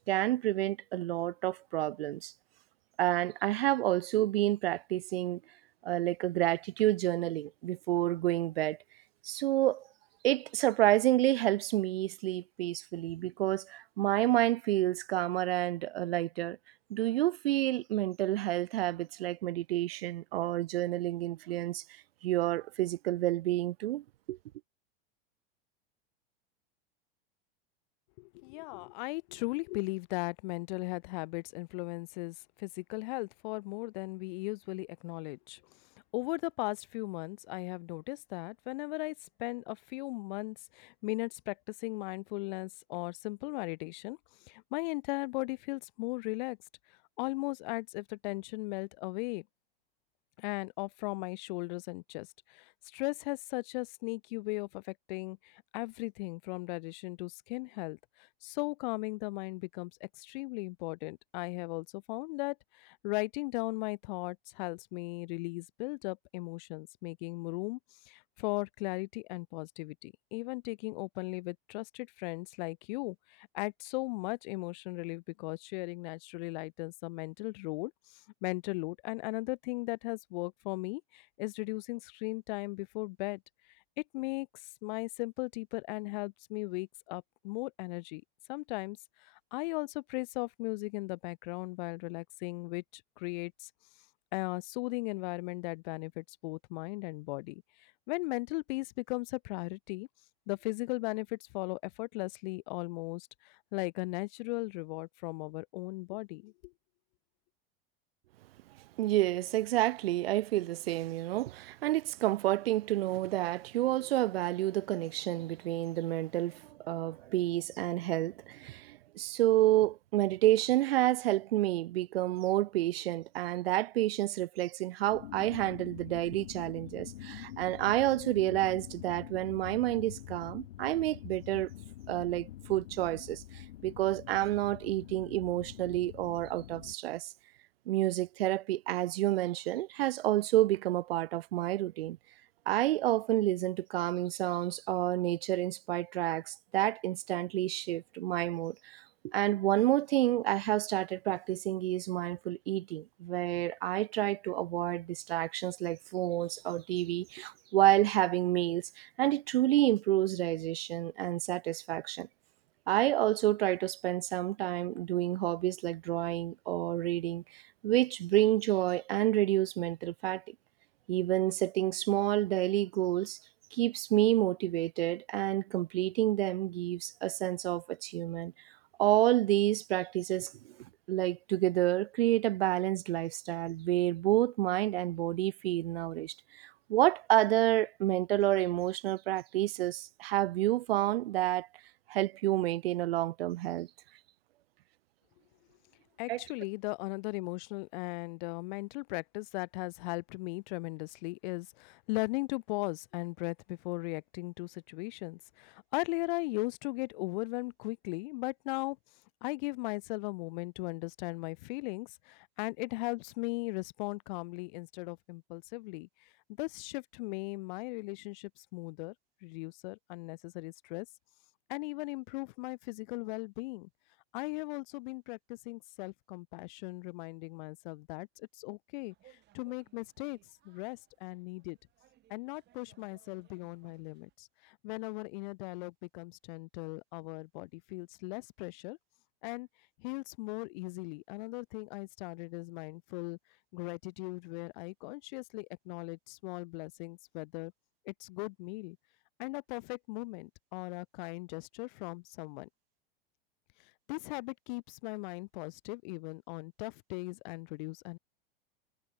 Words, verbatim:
can prevent a lot of problems. And I have also been practicing uh, like a gratitude journaling before going bed. So it surprisingly helps me sleep peacefully because my mind feels calmer and uh, lighter. Do you feel mental health habits like meditation or journaling influence your physical well-being too? Yeah, I truly believe that mental health habits influences physical health far more than we usually acknowledge. Over the past few months, I have noticed that whenever I spend a few months minutes practicing mindfulness or simple meditation, my entire body feels more relaxed, almost as if the tension melt away and off from my shoulders and chest. Stress has such a sneaky way of affecting everything from digestion to skin health. So, calming the mind becomes extremely important. I have also found that writing down my thoughts helps me release build up emotions, making room for clarity and positivity. Even taking openly with trusted friends like you adds so much emotional relief because sharing naturally lightens the mental load mental load. And another thing that has worked for me is reducing screen time before bed. It makes my simple deeper and helps me wakes up more energy. Sometimes I also play soft music in the background while relaxing, which creates a soothing environment that benefits both mind and body. When mental peace becomes a priority, the physical benefits follow effortlessly, almost like a natural reward from our own body. Yes, exactly. I feel the same, you know. And it's comforting to know that you also value the connection between the mental uh, peace and health. So, meditation has helped me become more patient, and that patience reflects in how I handle the daily challenges. And I also realized that when my mind is calm, I make better uh, like food choices because I'm not eating emotionally or out of stress. Music therapy, as you mentioned, has also become a part of my routine. I often listen to calming sounds or nature inspired tracks that instantly shift my mood. And one more thing I have started practicing is mindful eating, where I try to avoid distractions like phones or T V while having meals, and it truly improves digestion and satisfaction. I also try to spend some time doing hobbies like drawing or reading, which bring joy and reduce mental fatigue. Even setting small daily goals keeps me motivated, and completing them gives a sense of achievement. All these practices, like together, create a balanced lifestyle where both mind and body feel nourished. What other mental or emotional practices have you found that help you maintain a long term health? Actually, the another emotional and uh, mental practice that has helped me tremendously is learning to pause and breath before reacting to situations. Earlier, I used to get overwhelmed quickly, but now I give myself a moment to understand my feelings, and it helps me respond calmly instead of impulsively. This shift made my relationship smoother, reducer unnecessary stress, and even improved my physical well-being. I have also been practicing self compassion, reminding myself that it's okay to make mistakes, rest, and need it, and not push myself beyond my limits. When our inner dialogue becomes gentle, our body feels less pressure and heals more easily. Another thing I started is mindful gratitude, where I consciously acknowledge small blessings, whether it's good meal and a perfect moment or a kind gesture from someone. This habit keeps my mind positive even on tough days and reduce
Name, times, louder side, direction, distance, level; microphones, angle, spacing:
voice 1, 0.0-2.3 3.0-5.4 5.8-8.8 9.2-9.8 10.2-16.6 16.9-21.8 22.2-24.4 109.0-131.7 132.1-137.3 137.9-142.2 142.7-162.3 162.9-170.5 171.1-173.4 173.7-178.5 179.0-180.5 180.8-191.7 192.1-193.9 196.3-196.4, right 15 dB, 75° right, 1.4 m, -29 dB
voice 2, 28.2-35.6 36.1-44.2 44.5-46.6 47.2-49.4 50.4-67.8 68.1-83.4 84.0-88.2 88.5-93.7 94.3-100.1 100.5-106.7 196.2-209.0 209.4-216.1 216.6-219.1 219.4-221.1 221.7-223.9 224.3-230.4 230.6-231.8 232.3-239.0 239.4-239.7 240.0-243.4 243.7-247.7 248.1-249.0 249.4-252.7 254.1-258.2, left 27 dB, 50° left, 0.6 m, -38 dB
Scary Ambiance, 125.1-136.9, left 13 dB, 85° left, 1.1 m, -46 dB
sound 1, 229.1-234.4, right 15 dB, 35° right, 6.4 m, -65 dB
supercardioid pair, 135°, 30 cm